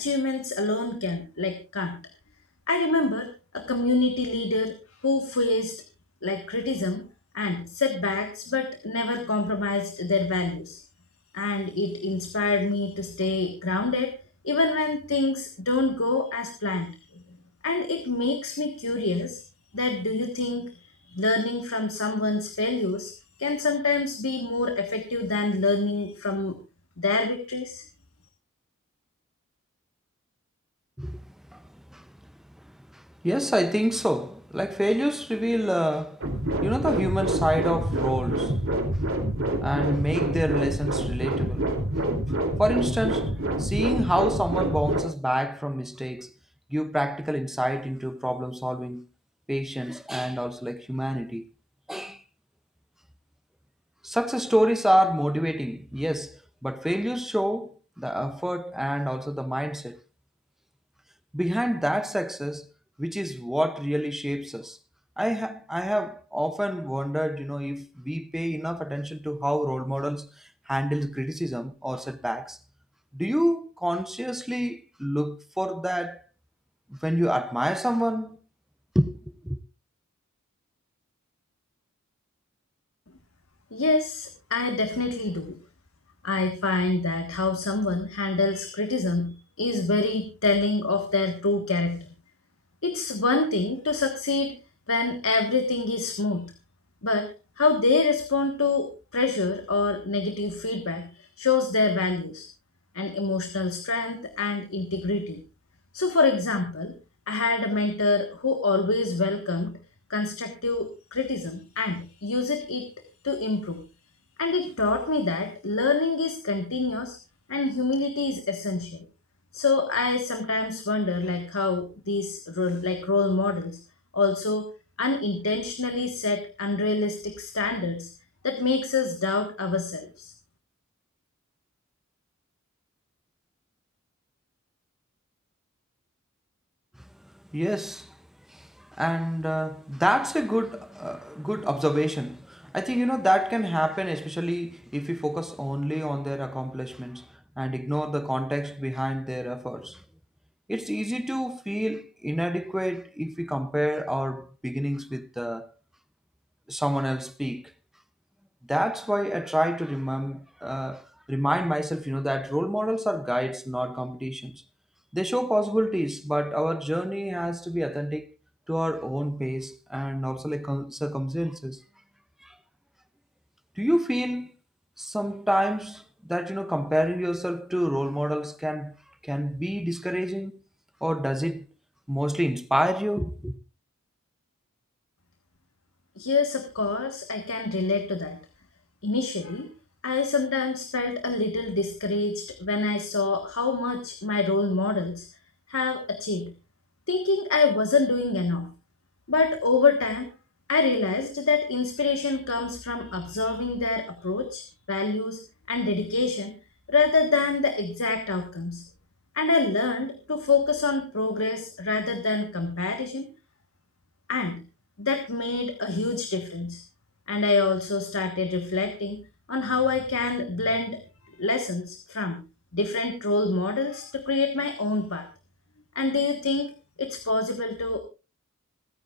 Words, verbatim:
achievements alone can, like, can't. I remember a community leader who faced like criticism and setbacks but never compromised their values. And it inspired me to stay grounded even when things don't go as planned. And it makes me curious that do you think learning from someone's failures can sometimes be more effective than learning from their victories? Yes, I think so. Like failures reveal, uh, you know, the human side of roles and make their lessons relatable. For instance, seeing how someone bounces back from mistakes give practical insight into problem solving, patience, and also like humanity. Success stories are motivating, yes, but failures show the effort and also the mindset behind that success, which is what really shapes us. I, ha- I have often wondered, you know, if we pay enough attention to how role models handle criticism or setbacks. Do you consciously look for that when you admire someone? Yes, I definitely do. I find that how someone handles criticism is very telling of their true character. It's one thing to succeed when everything is smooth, but how they respond to pressure or negative feedback shows their values and emotional strength and integrity. So, for example, I had a mentor who always welcomed constructive criticism and used it to improve. And it taught me that learning is continuous and humility is essential. So I sometimes wonder like how these role, like role models also unintentionally set unrealistic standards that makes us doubt ourselves. Yes, and uh, that's a good uh, good observation. I think you know that can happen especially if we focus only on their accomplishments and ignore the context behind their efforts. It's easy to feel inadequate if we compare our beginnings with uh, someone else peak. That's why I try to remem- uh, remind myself, you know, that role models are guides, not competitions. They show possibilities, but our journey has to be authentic to our own pace and also like con- circumstances. Do you feel sometimes that you know comparing yourself to role models can can be discouraging, or does it mostly inspire you? Yes, of course, I can relate to that. Initially, I sometimes felt a little discouraged when I saw how much my role models have achieved, thinking I wasn't doing enough. But over time, I realized that inspiration comes from observing their approach, values, and dedication rather than the exact outcomes. And I learned to focus on progress rather than comparison, and that made a huge difference. And I also started reflecting on how I can blend lessons from different role models to create my own path. And do you think it's possible to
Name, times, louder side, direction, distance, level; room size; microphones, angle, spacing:
voice 1, 0.0-2.0 2.7-3.3 3.5-4.7 5.0-5.7 6.2-7.0 7.3-10.8 11.3-14.1 14.4-17.2 17.6-19.4 19.7-20.7 21.1-23.1 23.4-26.6 27.0-27.8 83.7-85.6 86.2-92.1 92.8-94.5 94.9-96.5 97.0-97.3 97.6-102.5 102.9-105.4 105.9-106.9 107.3-109.8 110.1-112.9 113.2-113.8 114.4-117.2 117.5-119.0 119.5-123.8 124.1-124.6 125.0-128.1 128.4-130.3 186.2-188.4 189.0-189.7 190.0-195.3 195.7-196.5 197.1-198.7 199.3-200.3 200.7-205.4 205.7-206.6 206.9-208.8 209.3-213.3 214.3-214.6 215.0-216.8 217.3-219.2 219.5-221.0 221.4-222.4 222.7-225.3 225.9-226.7 227.0-228.0, left 3 dB, 75° left, 1.5 m, -26 dB
voice 2, 32.9-36.2 36.6-38.6 39.6-41.7 42.6-46.3 46.7-49.1 49.5-51.4 51.9-52.2 54.0-60.0 61.3-62.7 63.0-64.8 65.2-72.6 73.1-76.2 76.9-78.4 78.9-79.6 137.5-138.2 138.5-150.0 150.7-155.7 156.7-157.7 158.7-164.6 165.1-168.3 168.7-171.8 172.4-172.6 173.8-174.5 175.0-178.9 179.2-180.6 181.0-181.7 182.1-183.6, equal, ahead, 0.6 m, -28 dB
sound 1, 36.2-45.0, right 1 dB, 65° right, 3.1 m, -27 dB
26.5 x 9.9 x 2.5 m
head